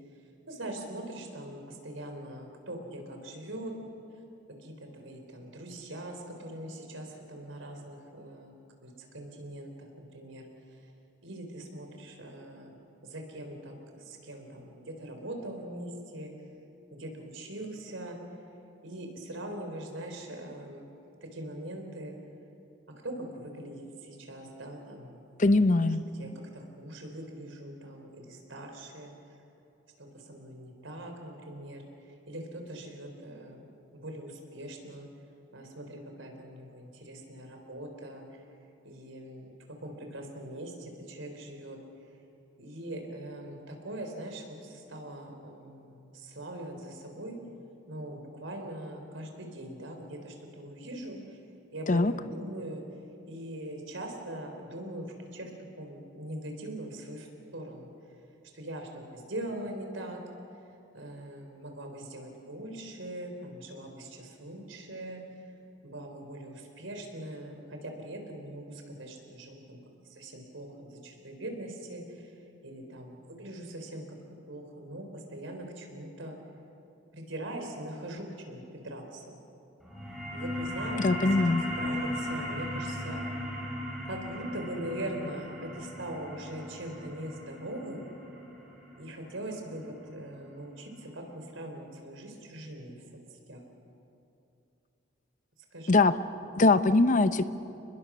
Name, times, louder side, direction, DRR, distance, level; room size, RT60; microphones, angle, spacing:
voice 1, 0.5-3.7 4.6-10.5 11.2-12.8 13.0-16.3 16.9-18.2 18.8-20.9 21.2-22.1 23.0-25.2 25.8-29.1 30.0-31.8 32.3-35.1 35.5-38.4 38.8-39.5 39.8-41.8 42.6-47.4 47.9-51.4 51.7-52.8 53.3-55.5 55.8-57.3 57.5-57.9 58.5-60.2 60.9-65.2 65.8-69.8 70.1-72.3 72.6-74.2 74.5-76.4 77.1-79.3 80.3-83.2 84.0-88.1 89.0-93.0 93.5-93.6 95.7-96.0, right 1 dB, 85° right, 4 dB, 3.9 m, -41 dB
voice 2, 25.4-26.0 51.9-52.1 81.0-81.6 95.9-96.1 96.6-97.4, left 2 dB, 45° left, 12 dB, 0.8 m, -22 dB
sound 1, 79.8-90.9, left 1 dB, ahead, 5.6 m, -37 dB
30.0 x 20.5 x 6.3 m, 2.8 s
head